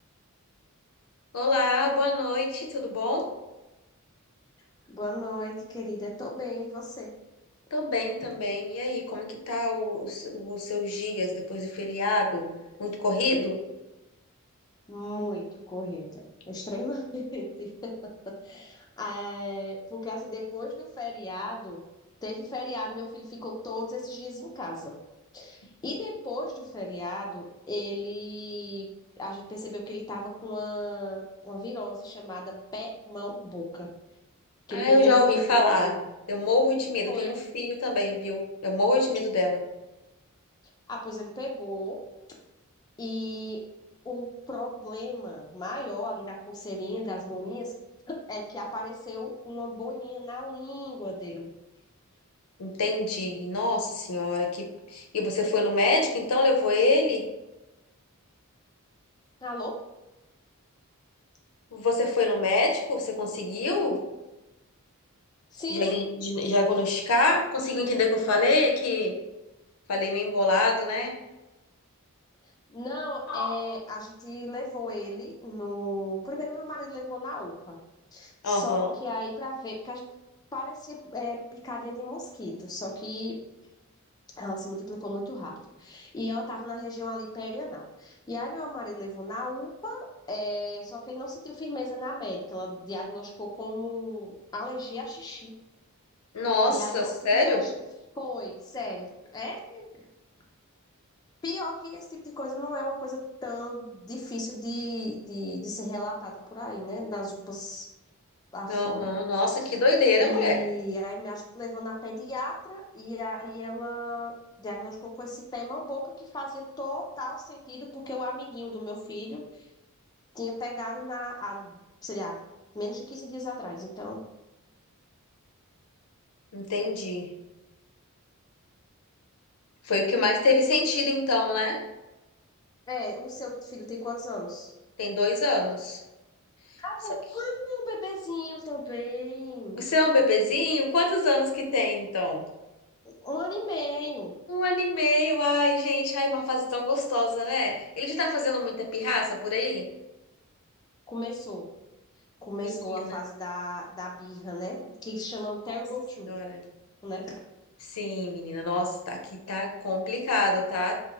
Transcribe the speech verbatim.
Olá, boa noite, tudo bom? Boa noite, querida. Tô bem, e você? Tô bem também. E aí, como que tá os, os seus dias depois do feriado? Muito corrido? Muito corrida, extremamente. É, porque assim, depois do feriado, teve feriado, meu filho ficou todos esses dias em casa. E depois do feriado, ele, a gente percebeu que ele estava com uma, uma virose chamada pé, mão, boca, que ele Ah, eu pegou já no ouvi corpo todo. falar. Eu morro de medo. Tenho um Foi. filho também, viu? Eu morro de medo dela. Ah, pois ele pegou. E o problema maior ali da pulseirinha, das bolinhas, é que apareceu uma bolinha na língua dele. Entendi. Nossa senhora, que... E você foi no médico, então levou ele? Alô? Você foi no médico? Você conseguiu Sim, dia- diagnosticar? Conseguiu entender o que eu falei? É que falei meio embolado, né? não, é, a gente levou ele no. Primeiro, meu marido levou na UPA. Só que Aham. aí, pra ver, porque a gente parecia é, picadinha de mosquito, só que ela se multiplicou muito rápido. E ela estava na região ali perianal. E aí meu marido levou na UPA, é, só que ele não sentiu firmeza na médica. Ela diagnosticou como alergia a xixi. E aí Nossa, ela sério? foi, sério. É pior que esse tipo de coisa não é uma coisa tão difícil de, de, de ser relatada por aí, né? Nas UPAs afora. Aham, nossa, que doideira, mulher. E aí me levou na pediatra e aí ela diagnosticou com esse pé na boca que fazia total sentido, porque o amiguinho do meu filho tinha pegado na, há, sei lá, menos de quinze dias atrás. Então, Entendi. Foi o que mais teve sentido, então, né? é, o seu filho tem quantos anos? Tem dois anos. Ah, Só que- um bebezinho O também. seu é um bebezinho? Quantos anos que tem, então? Um ano e meio. Um ano e meio. Ai, gente, ai, uma fase tão gostosa, né? Ele já tá fazendo muita pirraça por aí? Começou. Começou a Menina, fase da, da birra, né? Que eles chamam nossa Terrible Two, senhora. né? Sim, menina, nossa, tá aqui, tá complicado, tá?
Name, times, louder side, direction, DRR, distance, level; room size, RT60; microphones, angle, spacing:
voice 1, 1.3-3.3 7.7-12.5 12.8-13.6 34.7-36.0 36.3-39.6 52.6-57.2 61.7-64.0 65.7-69.2 69.9-71.1 73.3-73.6 78.4-78.9 96.3-97.6 108.7-110.6 126.5-127.3 129.8-131.8 135.0-136.0 139.7-142.4 144.5-149.9 152.5-153.1 156.3-156.6 157.8-161.0, left 2 dB, 80° left, 3 dB, 0.5 m, -25 dB
voice 2, 4.9-7.1 14.9-16.2 16.5-21.8 22.2-24.9 25.3-28.9 29.2-33.9 34.7-36.0 37.1-37.3 40.9-42.0 43.0-43.6 44.0-47.7 48.1-51.5 59.4-59.7 65.5-66.0 72.7-77.8 78.1-80.0 80.5-83.4 84.4-85.5 85.8-95.5 96.7-97.8 98.2-99.8 101.4-102.0 102.4-107.8 108.5-109.1 109.5-109.6 110.2-114.3 114.6-119.6 120.3-122.4 122.7-124.2 132.9-134.7 136.8-139.8 143.0-144.3 151.1-151.7 152.4-156.3 157.0-157.2, left 1 dB, 20° left, -1 dB, 0.4 m, -35 dB
2.5 x 2.2 x 2.9 m, 0.99 s
head